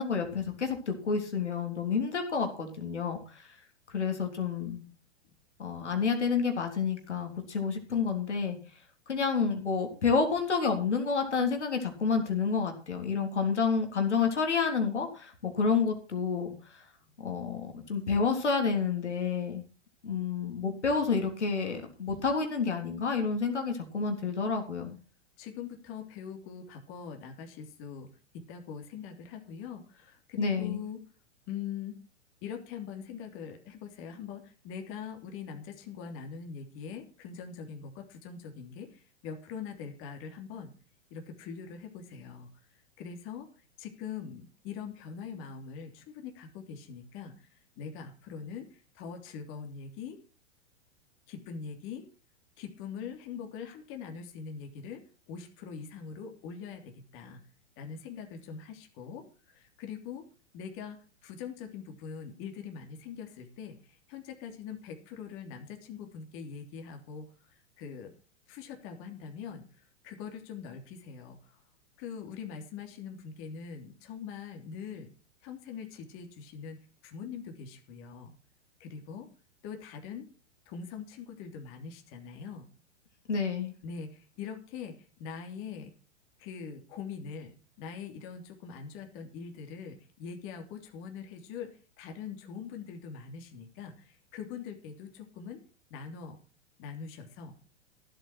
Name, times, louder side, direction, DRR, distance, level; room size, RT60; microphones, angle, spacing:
voice 1, 0.0-3.5 3.9-4.8 5.6-8.6 9.1-16.8 17.2-19.6 20.0-25.0 30.4-30.8 83.3-83.7, left 5 dB, 75° left, 4 dB, 3.6 m, -29 dB
voice 2, 25.4-28.1 28.3-31.0 31.5-32.0 32.4-40.7 41.1-42.5 43.0-43.5 43.8-50.2 51.3-52.1 52.6-57.4 57.8-60.3 60.5-61.0 61.2-67.3 67.8-68.1 68.5-71.6 72.0-75.1 75.4-76.8 77.0-78.3 78.8-79.3 79.6-80.3 80.6-82.7 83.8-85.9 86.4-95.6 95.9-96.4 96.8-97.5, left 6 dB, 35° left, 4 dB, 3.2 m, -42 dB
16.0 x 7.9 x 6.0 m, 0.35 s
figure-of-eight pair, 105°, 35 cm